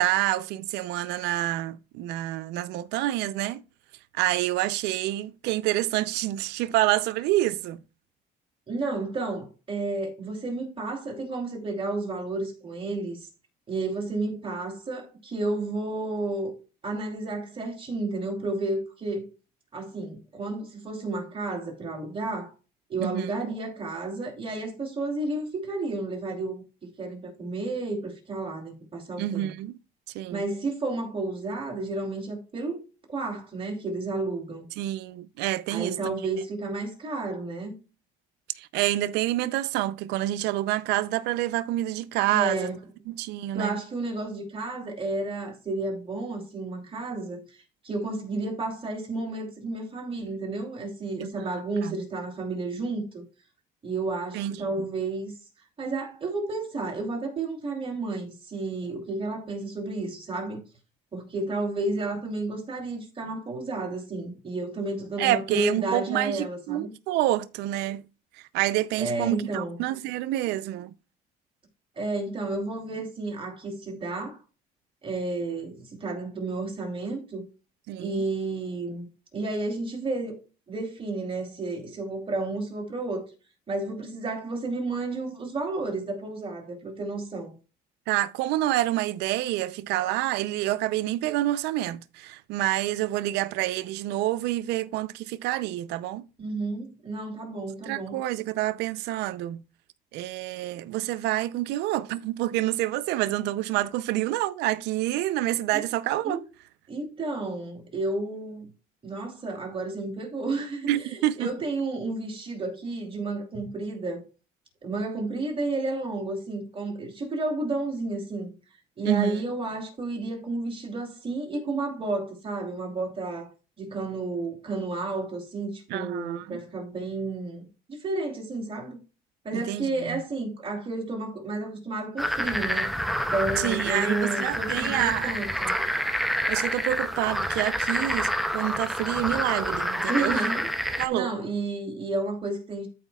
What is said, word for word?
o fim de semana na, na- nas montanhas, né? Aí eu achei que é interessante te, te falar sobre isso. Não, então, é, você me passa, tem como você pegar os valores com eles, e aí você me passa que eu vou analisar aqui certinho, entendeu? Pra eu ver, porque, assim, quando se fosse uma casa para alugar, eu Uhum. alugaria a casa e aí as pessoas iriam e ficariam, levariam o que querem para comer e para ficar lá, né, para passar o tempo. Uhum. Sim. Mas se for uma pousada, geralmente é pelo quarto, né, que eles alugam. Sim. É, tem Aí isso também. talvez fica mais caro, né? É, ainda tem alimentação, porque quando a gente aluga uma casa, dá para levar comida de casa, É, tudo certinho, eu né? acho que o negócio de casa era, seria bom, assim, uma casa que eu conseguiria passar esse momento assim, com minha família, entendeu? Esse, essa Ah, bagunça tá. de estar na família junto. E eu acho que Entendi. talvez. Mas ah, eu vou pensar, eu vou até perguntar à minha mãe se o que que ela pensa sobre isso, sabe? Porque talvez ela também gostaria de ficar numa pousada, assim. E eu também tô dando É, uma porque é um pouco prioridade a mais de ela, sabe? conforto, né? Aí depende É, como que tá o então. financeiro mesmo. É, então, eu vou ver assim aqui se dá. É, se está dentro do meu orçamento, Sim. e, e aí a gente vê, define, né, se, se eu vou para um ou se eu vou para outro. Mas eu vou precisar que você me mande o- os valores da pousada, para eu ter noção. Tá, como não era uma ideia ficar lá, ele, eu acabei nem pegando o orçamento. Mas eu vou ligar para ele de novo e ver quanto que ficaria, tá bom? Uhum. Não, tá bom, tá Outra bom. coisa que eu tava pensando, é, você vai com que roupa? Porque não sei você, mas eu não tô acostumado com frio, não. Aqui na minha cidade é E- só calor. e- Então, eu. Nossa, agora você me pegou. Eu tenho um um vestido aqui de manga comprida. Manga comprida e ele é longo, assim, com, tipo de algodãozinho, assim. E aí Uhum. eu acho que eu iria com um vestido assim e com uma bota, sabe? Uma bota de cano, cano alto, assim, tipo, pra Aham. ficar bem diferente, assim, sabe? Mas é porque, é Entendi. assim, aqui eu estou ma- mais acostumada com frio, né? Então Sim, eu aí você não já tem sofreria a. tanto. É isso que eu tô preocupada, porque aqui, quando tá frio, é milagre, entendeu? Calor. Não, e, e é uma coisa que tem.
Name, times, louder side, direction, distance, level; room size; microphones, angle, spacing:
voice 1, 0.0-3.6 4.1-7.8 23.0-23.4 29.2-29.7 30.1-30.4 34.8-36.2 38.6-42.7 43.1-43.8 51.2-51.5 51.8-52.0 54.3-54.8 65.2-68.0 68.5-70.9 77.9-78.2 88.1-96.3 97.9-99.6 100.1-106.4 110.9-111.5 119.0-119.4 125.9-126.6 129.5-130.2 133.6-135.4 136.5-140.5 141.0-141.3, right 15 dB, 90° right, 0.5 m, -28 dB
voice 2, 8.7-13.3 13.7-16.5 16.8-19.2 19.7-22.5 22.9-29.5 30.3-32.8 33.1-34.7 35.7-37.8 42.3-42.7 43.5-47.4 47.8-53.2 53.8-55.3 55.8-60.6 61.1-66.9 69.0-69.8 72.0-74.4 75.0-77.4 78.0-79.1 79.3-80.4 80.7-83.3 83.7-87.5 96.4-98.1 105.7-105.8 106.2-106.4 106.9-108.7 109.0-114.3 114.8-118.5 119.0-123.5 123.8-127.6 127.9-129.0 129.4-132.9 133.3-135.7 140.1-142.9, right 2 dB, 30° right, 3.0 m, -31 dB
sound 1, 132.2-141.1, equal, ahead, 0.6 m, -28 dB
14.0 x 4.9 x 2.3 m
cardioid pair, 110°, 17 cm